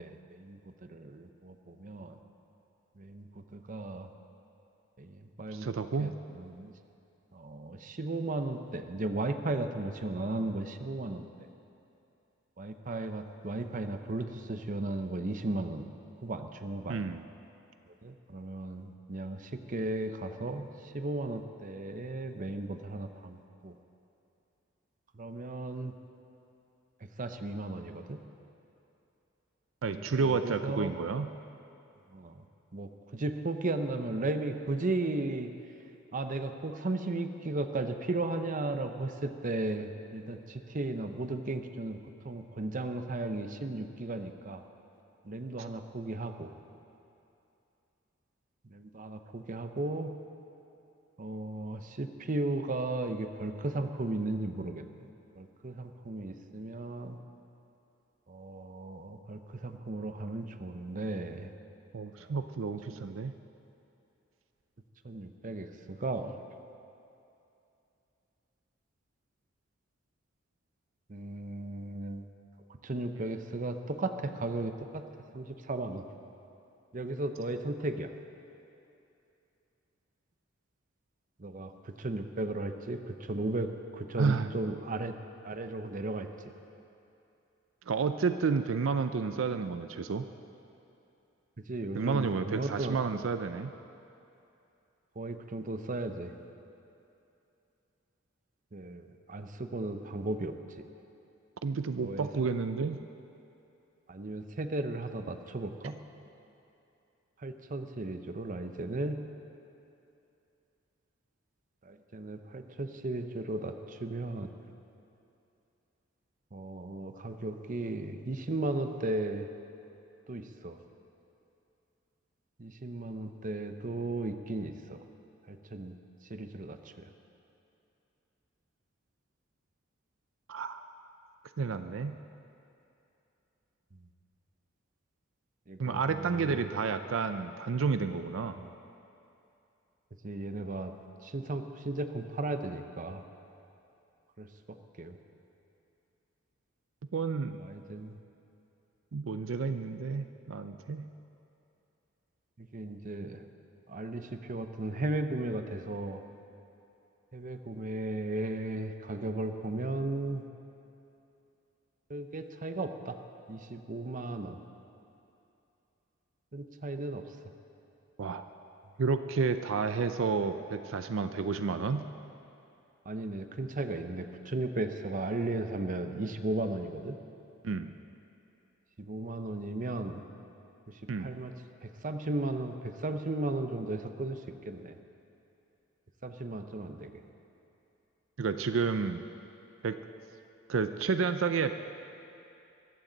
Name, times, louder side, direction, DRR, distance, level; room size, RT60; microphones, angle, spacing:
voice 1, 0.0-2.2 3.0-4.1 5.0-5.7 6.0-6.7 7.3-11.3 12.6-15.9 16.2-17.0 18.0-23.8 25.2-25.9 27.2-28.2 30.0-30.9 32.1-32.4 32.7-35.5 36.1-42.0 42.2-44.6 45.2-46.5 48.7-50.1 51.2-55.1 55.4-57.2 58.3-61.5 62.2-62.4 63.0-63.1 65.0-66.4 71.1-72.3 72.8-75.1 75.3-76.1 76.9-78.1 81.4-85.2 85.4-86.3 91.7-93.0 95.2-96.3 98.7-100.9 102.0-102.5 104.1-106.0 107.4-109.2 111.8-114.5 116.5-119.5 120.3-120.8 122.6-125.0 125.5-126.0 126.3-127.1 135.7-136.7 138.6-138.7 140.2-140.9 141.2-143.2 144.4-145.2 147.6-148.2 152.6-153.4 153.9-156.2 157.3-160.4 162.1-163.2 163.5-164.6 166.5-167.3 173.1-177.2 179.0-180.2 180.9-181.5 181.8-185.0 186.2-187.2, right 2 dB, 40° right, 8 dB, 0.8 m, -35 dB
voice 2, 5.5-6.1 16.9-17.3 29.8-31.3 61.9-63.3 84.2-84.5 87.9-90.2 91.9-93.7 101.6-103.0 130.5-130.8 131.6-132.2 135.8-138.6 147.1-147.6 149.1-151.0 168.2-168.5 169.0-172.1 177.6-177.9 181.1-181.3 188.4-189.2 189.8-189.9 190.7-191.7, right 5 dB, 80° right, 10 dB, 0.5 m, -31 dB
23.0 x 15.0 x 4.0 m, 2.8 s
head